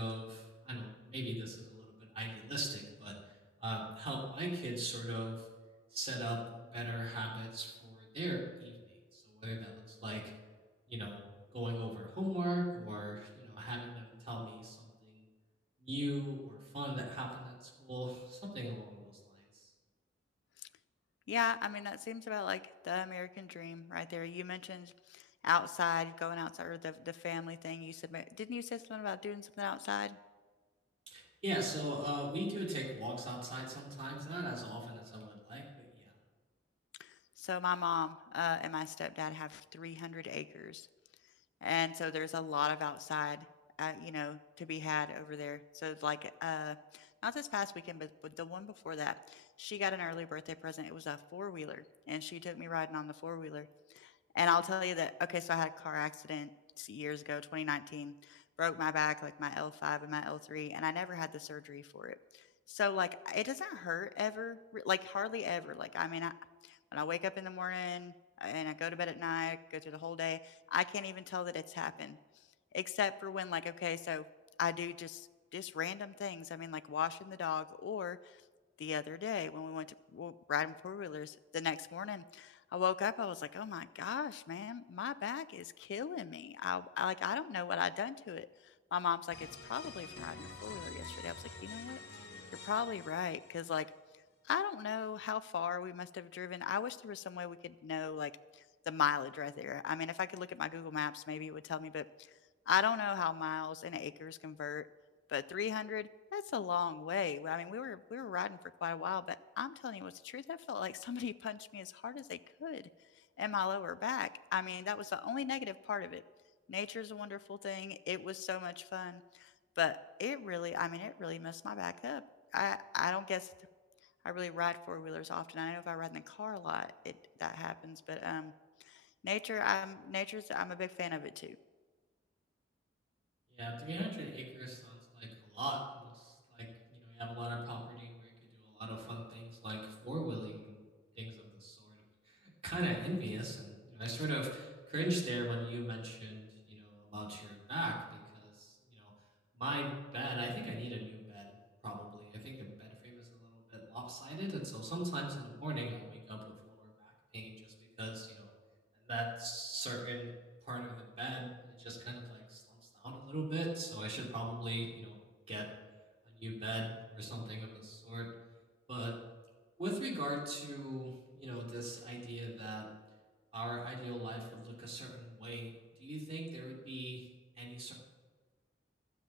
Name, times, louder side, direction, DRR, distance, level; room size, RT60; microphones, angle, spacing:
voice 1, 0.0-3.3 3.6-5.5 5.9-8.7 9.1-10.3 10.9-15.3 15.8-19.7 31.1-36.1 133.5-140.8 141.1-149.1 149.5-151.6 151.8-158.5 159.0-160.3 160.6-165.2 165.5-165.7 166.2-168.3 168.9-169.2 169.8-172.9 173.5-175.7 176.0-177.3 177.6-177.9, right 1 dB, 35° right, -2 dB, 2.8 m, -41 dB
voice 2, 21.3-30.2 37.0-40.9 41.6-43.5 43.8-53.7 53.9-56.5 56.8-66.3 66.6-68.1 68.4-72.2 72.7-74.3 74.6-75.3 75.5-78.2 78.8-79.9 80.1-88.5 88.9-92.0 92.6-93.9 94.5-98.3 98.9-102.0 102.7-104.9 105.3-112.9 113.4-116.2 116.7-119.5 119.8-122.2 122.5-123.5 124.2-127.1 127.4-128.5 128.9-131.6, left 8 dB, 90° left, 15 dB, 0.3 m, -37 dB
sound 1, 89.3-93.9, left 3 dB, 65° left, 2.0 m, -48 dB
12.5 x 7.5 x 7.2 m, 1.4 s
head